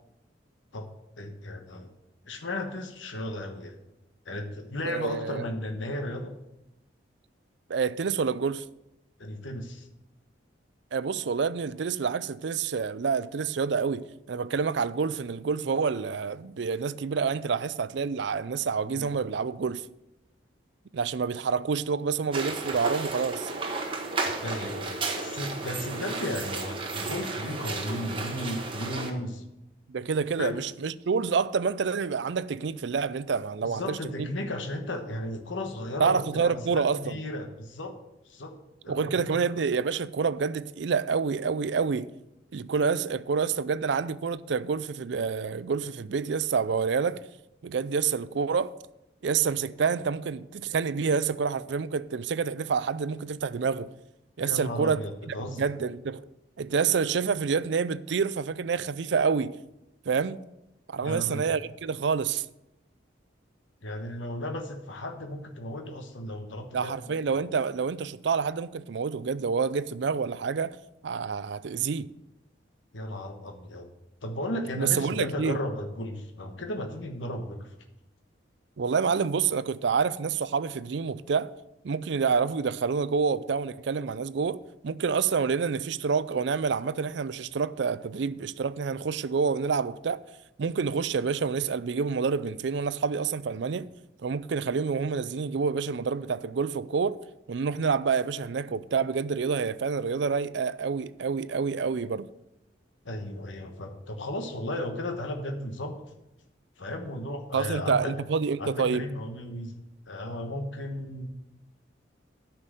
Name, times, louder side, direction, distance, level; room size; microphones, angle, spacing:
voice 1, 1.2-1.9 2.3-3.8 4.2-6.3 9.2-9.9 18.9-19.1 24.4-29.4 30.4-30.6 33.6-37.9 38.2-38.6 38.8-39.3 54.4-55.7 61.0-61.5 63.8-67.2 72.9-73.9 74.2-77.7 103.0-106.0 106.8-108.1 108.6-109.8 110.1-111.3, left 1 dB, 80° left, 1.2 m, -35 dB
voice 2, 4.8-5.5 7.7-8.6 10.9-19.9 20.9-23.5 29.9-34.3 36.0-37.2 38.9-42.1 42.5-47.2 47.6-48.7 49.2-53.9 54.4-56.2 56.6-59.6 60.1-60.4 60.9-62.4 66.7-70.8 71.0-72.1 74.8-75.6 78.8-81.5 81.8-90.2 90.6-93.9 94.2-97.2 97.5-102.3 107.5-109.1, right 5 dB, 65° right, 0.4 m, -28 dB
sound 1, 22.3-29.1, right 3 dB, 25° right, 1.2 m, -33 dB
9.9 x 5.9 x 7.5 m
head